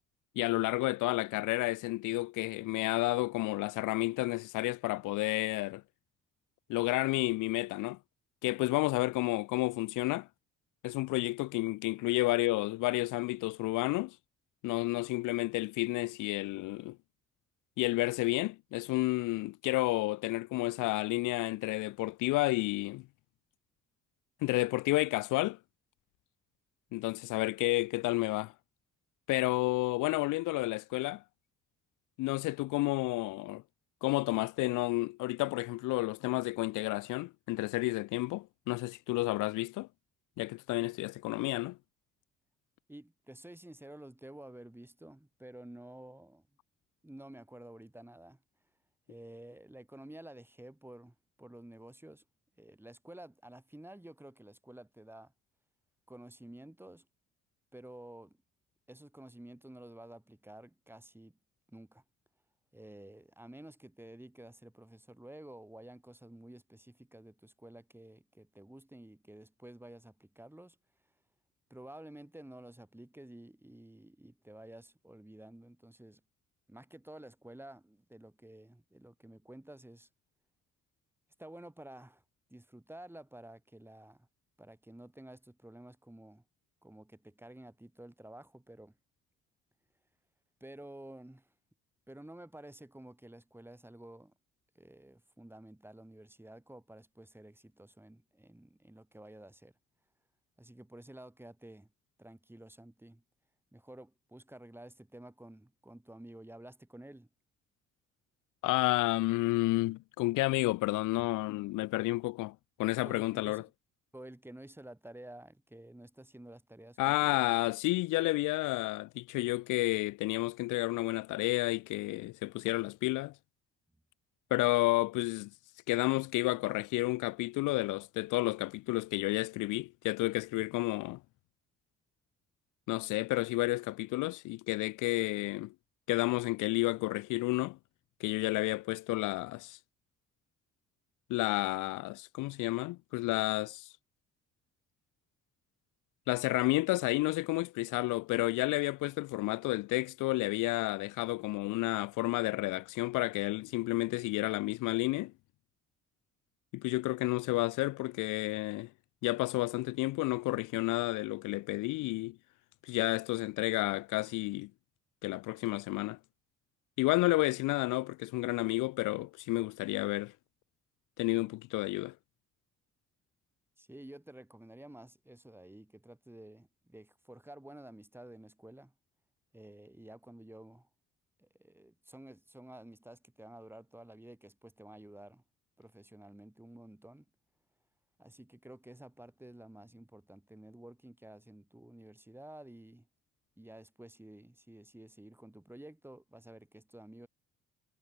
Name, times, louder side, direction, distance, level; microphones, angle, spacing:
voice 1, 0.4-5.8 6.7-8.0 8.4-10.3 10.8-14.2 14.6-17.0 17.8-23.0 24.4-25.6 26.9-28.5 29.3-31.2 32.2-33.6 34.0-39.9 40.4-41.8 108.6-113.6 117.0-123.3 124.5-125.5 125.9-131.2 132.9-135.7 136.1-137.8 138.2-139.8 141.3-143.9 146.3-155.3 156.7-158.9 159.2-162.4 162.8-164.7 165.2-166.2 167.0-170.3 171.2-172.1, left 20 dB, 85° left, 0.5 m, -31 dB
voice 2, 42.9-46.4 47.0-48.4 49.1-52.2 52.6-55.3 56.1-57.1 57.7-58.4 58.9-61.4 61.7-62.0 62.7-70.8 71.7-76.2 76.7-80.1 81.4-82.2 82.5-84.3 84.6-86.4 86.8-89.0 90.6-91.5 92.1-94.3 94.7-99.7 100.6-101.9 102.2-103.2 103.7-107.3 113.0-113.7 114.1-117.4 173.8-178.9 179.5-180.9 181.4-185.4 185.8-187.2 188.2-193.1 193.6-197.3, right 1 dB, 5° right, 6.7 m, -51 dB
cardioid pair, 90°, 30 cm